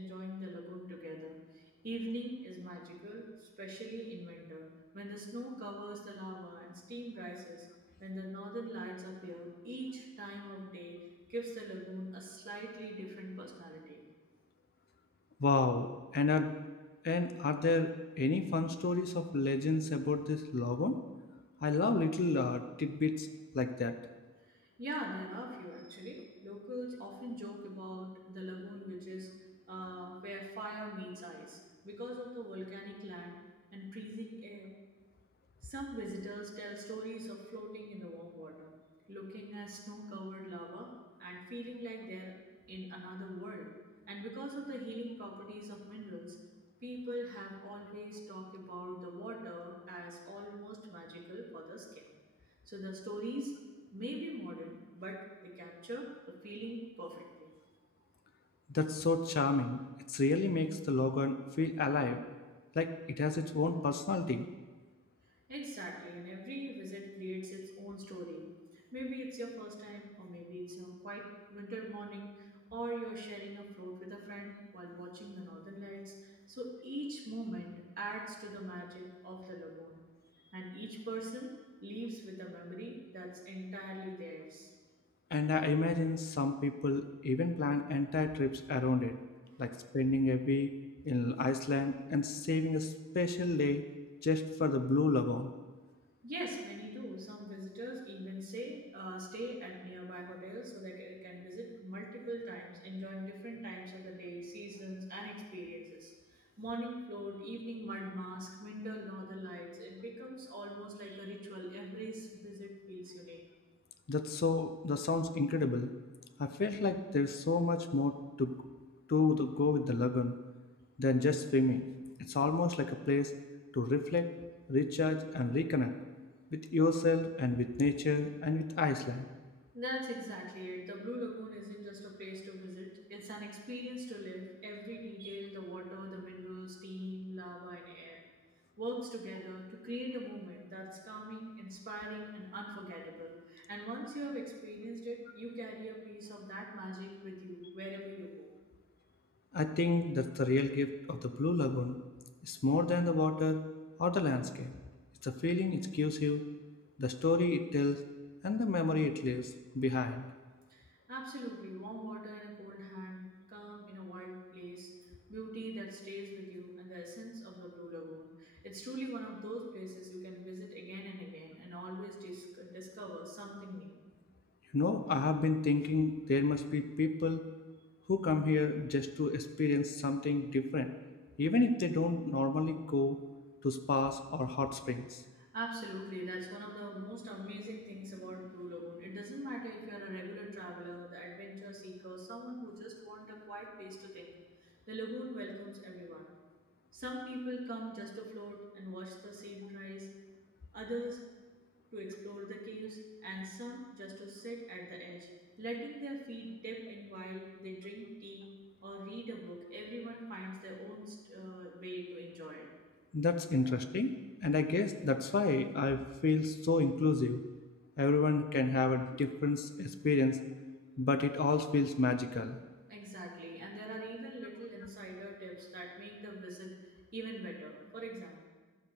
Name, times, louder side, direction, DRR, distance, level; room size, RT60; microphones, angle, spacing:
voice 1, 0.0-4.7 4.9-7.7 8.0-11.0 11.3-14.0 24.5-29.3 29.7-33.3 33.7-34.7 35.6-38.7 39.1-40.9 41.2-42.3 42.7-43.7 44.1-46.4 46.8-52.1 52.7-53.5 53.9-57.5 65.5-68.4 68.7-80.0 80.3-81.5 81.8-84.7 89.5-89.6 96.2-113.4 129.7-138.2 138.8-148.5 160.7-164.9 165.3-174.0 185.5-194.3 194.6-196.3 196.9-200.1 200.7-201.2 201.9-205.3 205.6-208.5 208.8-212.7 213.6-213.8 222.9-228.5, equal, 40° right, -2 dB, 1.9 m, -44 dB
voice 2, 15.4-16.5 17.0-21.0 21.6-23.3 23.5-23.9 58.7-59.8 60.1-62.2 62.8-64.5 85.3-89.1 89.6-90.7 91.0-93.8 94.2-95.5 114.1-115.9 116.4-118.5 119.1-120.3 121.0-121.9 122.3-123.3 123.7-124.3 124.7-125.9 126.5-129.3 149.5-152.0 152.4-153.6 154.0-154.7 155.2-156.4 157.0-158.0 158.4-160.3 174.7-177.4 178.1-180.9 181.4-183.2 183.6-185.2 213.1-214.1 214.4-217.4 218.0-220.4 221.0-222.6, left 3 dB, 45° left, 9 dB, 0.5 m, -31 dB
13.0 x 6.8 x 4.4 m, 1.3 s
head